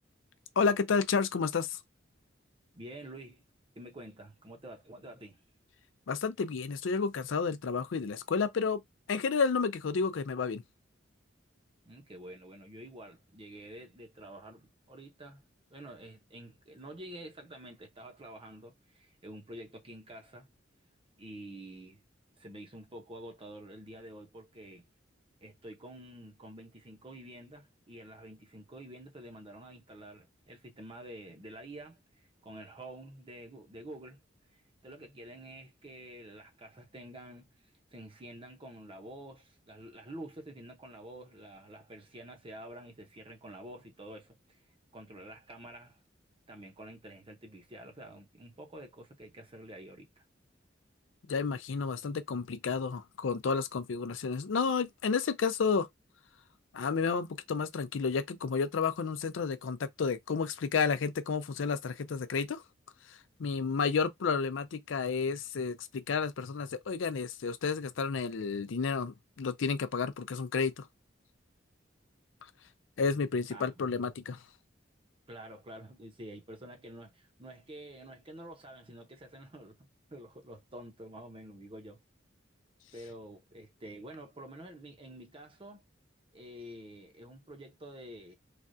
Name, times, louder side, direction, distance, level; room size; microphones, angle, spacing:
voice 1, 0.6-1.8 6.1-8.8 9.1-10.6 51.3-55.9 56.7-62.6 63.1-70.9 73.0-74.4, left 5 dB, 90° left, 0.5 m, -31 dB
voice 2, 2.7-3.4 3.8-5.4 11.8-15.4 15.7-20.5 21.2-22.0 22.4-24.9 25.4-34.2 34.5-37.5 37.9-44.6 44.9-46.0 46.5-50.2 73.5-73.8 75.3-82.0 82.9-85.8 86.3-88.3, right 1 dB, 30° right, 0.9 m, -48 dB
3.2 x 2.4 x 2.6 m
head